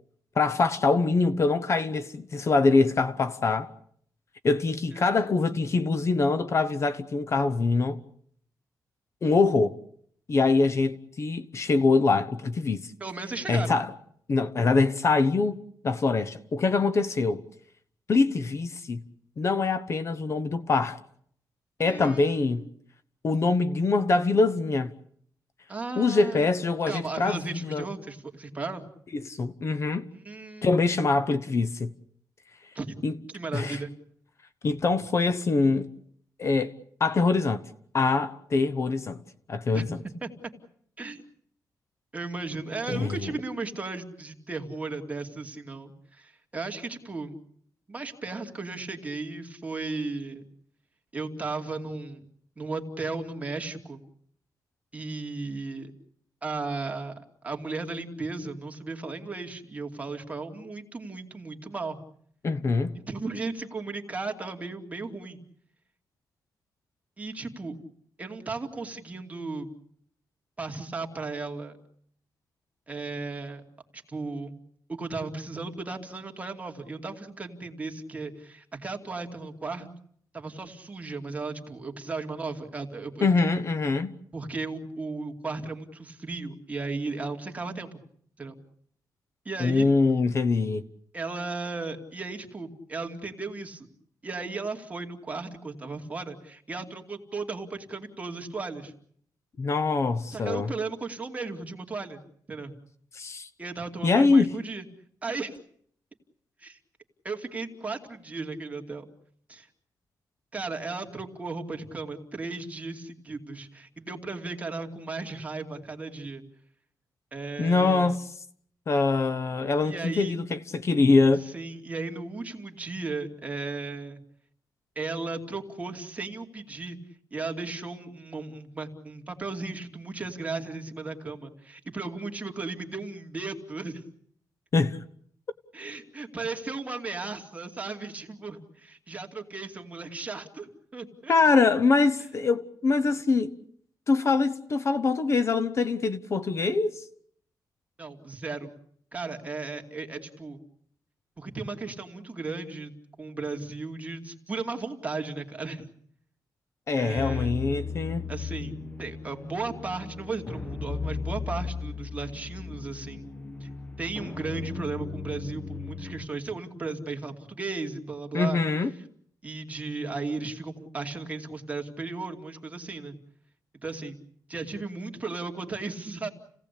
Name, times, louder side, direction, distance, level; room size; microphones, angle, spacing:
voice 1, 0.4-3.7 4.4-8.0 9.2-9.7 10.3-12.9 13.5-13.9 14.3-17.4 18.1-19.0 19.4-21.0 21.8-22.6 23.2-24.9 26.0-27.9 29.1-30.1 30.6-31.9 33.0-33.1 33.5-33.8 34.6-35.9 36.4-36.7 37.0-37.6 37.9-39.2 39.5-39.9 42.9-43.3 62.4-62.9 83.2-84.1 89.6-90.8 99.6-100.7 103.1-103.5 104.0-104.5 117.6-118.3 118.9-121.4 134.7-135.0 141.3-143.5 144.1-147.0 156.9-158.3 168.3-168.9, left 3 dB, 40° left, 1.0 m, -24 dB
voice 2, 13.0-13.8 21.8-22.7 25.7-26.5 26.9-28.8 30.1-30.8 32.7-33.0 33.3-33.9 39.7-39.9 40.2-40.3 41.0-41.2 42.1-47.3 47.9-50.5 51.1-52.2 52.6-54.0 54.9-55.9 56.4-57.1 57.4-62.0 63.1-65.4 67.2-67.8 68.2-69.7 70.6-71.8 72.9-73.6 73.9-74.5 74.9-79.9 80.3-83.3 84.3-87.9 88.4-88.5 89.4-89.9 91.1-93.9 94.2-98.9 100.3-102.2 102.5-102.7 103.6-104.9 105.2-105.6 106.6-106.8 107.2-109.1 109.5-109.7 110.5-116.4 117.3-118.2 119.8-120.4 121.4-124.2 125.0-127.0 127.3-134.0 135.7-141.3 148.0-148.7 149.1-150.6 151.4-152.9 153.2-155.9 157.0-157.5 158.3-163.3 163.6-163.7 164.0-168.6 169.4-173.2 173.8-174.2 174.5-176.3, right 3 dB, 20° right, 2.6 m, -35 dB
sound 1, 157.2-166.3, left 5 dB, 25° left, 1.1 m, -36 dB
29.5 x 17.5 x 8.5 m
wide cardioid pair, 140°, 7 cm